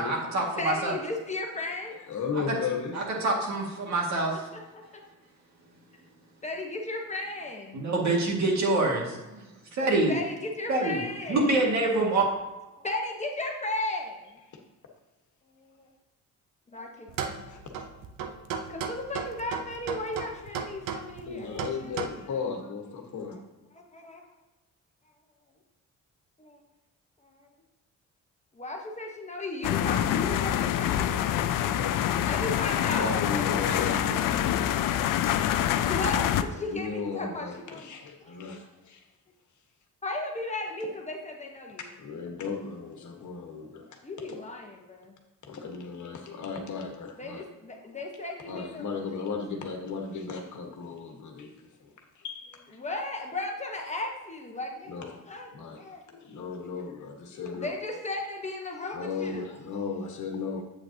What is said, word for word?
I can talk for myself. Just be your friend. I can, I can talk some for myself. Fetty, get your friend. No, bitch, you get yours. Fetty. Fetty, get your Fetty. friend. You be a neighbor of all. Fetty, get your friend. No, I can't. Cause who the fuck is that, Fetty? Why you got trannies coming in here? No, let's get pause, bro. Stop pause. Why she said she know you? She can't even talk about she knows you. How you gonna be mad at me because they said they know you? They don't know me. You keep lying, bro. Okay, you know, like, alright, bye, bye. They, just, they said you need to... Alright, I want to get back, I want to get back comfortable with it. What? Bro, I'm trying to ask you. Like, you no, bye. No, no, I just said no. They just said to be in the room no, with you. No, I said no.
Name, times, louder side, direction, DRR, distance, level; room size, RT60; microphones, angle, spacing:
voice 1, 0.0-0.9 2.9-4.5 7.7-9.4 9.8-10.2 10.7-11.0 11.3-12.2, right 2 dB, 55° right, -2 dB, 2.1 m, -26 dB
voice 2, 0.6-1.9 4.5-5.0 6.4-7.9 10.1-11.6 12.8-14.3 15.6-15.9 16.7-17.5 18.7-22.0 23.9-24.2 26.4-26.6 27.2-27.5 28.5-31.1 32.2-34.4 35.8-37.9 38.2-38.4 40.0-41.9 43.9-45.2 47.2-49.0 52.8-55.5 55.8-56.0 57.6-59.6, left 2 dB, 20° left, 1 dB, 1.1 m, -35 dB
voice 3, 2.1-3.1 17.5-17.6 21.2-23.4 31.6-32.2 32.8-34.6 35.3-35.4 36.5-39.0 42.0-43.8 45.4-47.4 48.5-52.8 54.9-55.1 55.5-55.8 56.1-57.7 58.9-60.6, left 5 dB, 65° left, 3 dB, 1.4 m, -35 dB
sound 1, 17.1-22.1, right 7 dB, 90° right, 0.8 m, -35 dB
sound 2, 29.6-36.4, left 11 dB, 85° left, 0.5 m, -26 dB
8.2 x 7.8 x 2.8 m, 1.1 s
cardioid pair, 125°, 32 cm